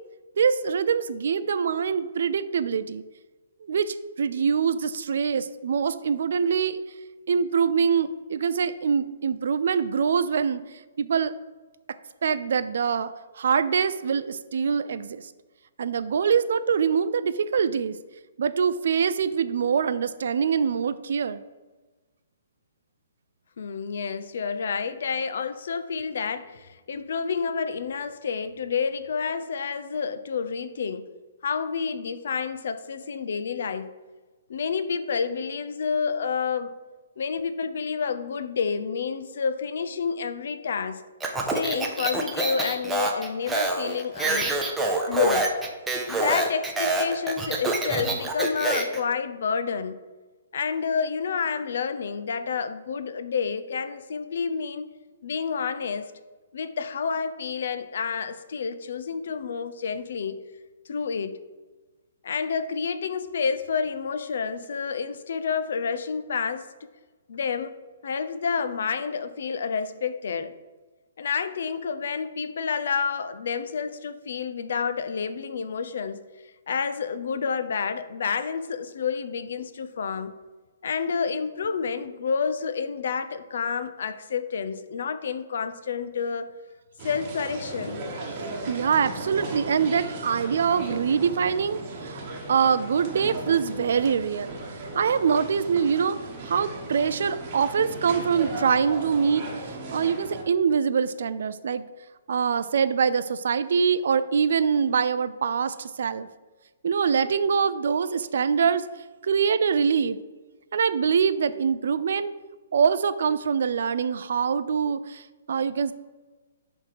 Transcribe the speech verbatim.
These rhythms give the mind predictability, which reduce the stress. Most importantly, improving you can say im- improvement grows when people expect that the hard days will still exist. And the goal is not to remove the difficulties, but to face it with more understanding and more care. Hmm, yes, you're right. I also feel that improving our inner state today requires us uh, to rethink how we define success in daily life. Many people believes uh, uh, many people believe a good day means uh, finishing every task, staying positive, and ne- never feeling Here's your score. un- low. Correct. That Incorrect. expectations itself become a quiet burden. And uh, you know, I am learning that a good day can simply mean being honest with how I feel and uh, still choosing to move gently through it and uh, creating space for emotions uh, instead of rushing past them helps the mind feel respected. And I think when people allow themselves to feel without labeling emotions as good or bad, balance slowly begins to form. And uh, improvement grows in that calm acceptance, not in constant uh, self correction. Yeah, absolutely. And that idea of redefining a good day feels very real. I have noticed, you know, how pressure often comes from trying to meet, or you can say, invisible standards, like uh, set by the society or even by our past self. You know, letting go of those standards create a relief. And I believe that improvement also comes from the learning how to, uh, you can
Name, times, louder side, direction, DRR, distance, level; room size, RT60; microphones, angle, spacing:
voice 1, 0.4-3.0 3.6-6.8 7.3-11.3 12.2-15.3 15.8-18.0 18.4-21.4 88.7-92.2 92.5-96.2 96.4-101.8 102.3-106.3 106.8-108.9 109.2-110.2 110.7-112.3 112.7-115.9, right 6 dB, 60° right, 14 dB, 0.4 m, -24 dB
voice 2, 23.6-31.1 31.4-33.9 34.5-36.7 37.2-41.0 41.5-44.5 45.1-45.5 46.0-50.0 50.5-54.9 55.2-56.1 56.5-60.4 60.9-61.4 62.2-66.7 67.3-70.5 71.2-76.2 76.7-80.4 80.8-86.5 87.0-88.0, left 6 dB, 55° left, 12 dB, 0.6 m, -29 dB
Speech, 41.2-49.0, right 2 dB, 5° right, 0.6 m, -26 dB
sound 1, 87.0-100.4, right 2 dB, 25° right, 1.2 m, -37 dB
10.5 x 3.6 x 4.7 m, 1.2 s
hypercardioid pair, 175°, 0 cm